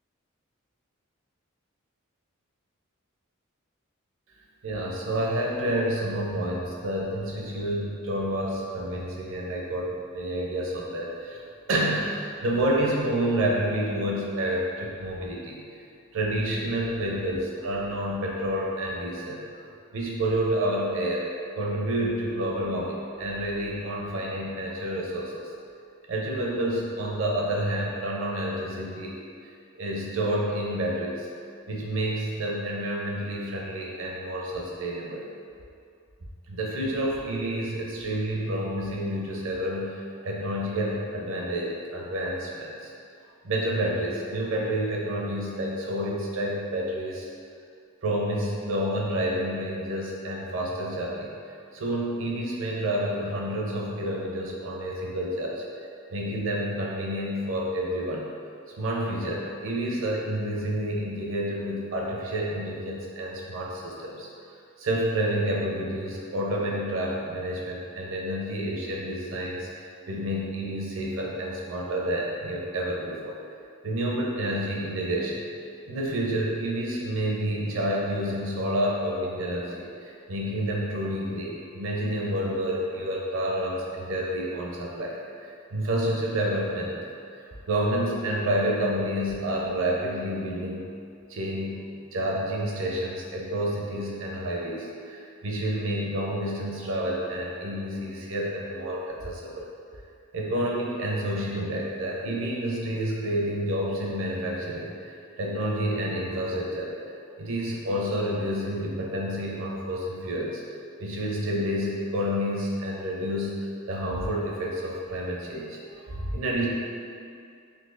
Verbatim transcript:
Yeah, so I have to add some more points. The things which you told was convincing, and I got many ideas on that. The world is moving rapidly towards electric mobility. Traditional vehicles run on petrol and diesel, which pollute our air, contribute to global warming, and rely on finite natural resources. Electric vehicles, on the other hand, run on electricity is stored in batteries, which makes them environmentally friendly and more sustainable. The future of E V is extremely promising due to several technological advantage, advancements. Better batteries. New battery technologies like solid state batteries promise longer driving ranges and faster charging. Soon, E Vs may travel hundreds of kilometers on a single charge, making them convenient for everyone. Smart feature E Vs are increasingly integrated with artificial intelligence and smart systems. Self driving capabilities, automated traffic management, and energy efficient designs will make E Vs safer and smarter than e- ever before. Renewable energy integration. In the future, E Vs may be charged using solar or wind energy, making them truly green. Imagine a world where your car runs entirely on sunlight. Infrastructure development. Governments and private companies are rapidly building chain charging stations across cities and highways, which will make long distance travel and E Vs easier and more accessible. Economic and social impact. The E V industry is creating jobs in manufacturing, technology, and infrastructure. It is also reducing dependency on fossil fuels, which will stabilize economies and reduce the harmful effects of climate change. In addition,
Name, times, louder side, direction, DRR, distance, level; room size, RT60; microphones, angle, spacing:
voice 1, 4.6-11.4 11.7-15.6 16.1-19.6 19.9-21.3 21.6-25.4 26.1-29.2 29.4-29.5 29.8-31.3 31.7-35.3 36.5-42.9 43.4-47.3 48.0-51.3 51.7-55.6 56.1-58.3 58.8-64.3 64.8-73.4 73.8-75.4 75.9-87.0 87.3-90.9 91.3-91.8 92.1-99.7 100.3-106.9 107.4-110.6 111.0-116.7, right 1 dB, 65° right, -2 dB, 0.6 m, -29 dB
3.9 x 2.6 x 2.5 m, 2.4 s
head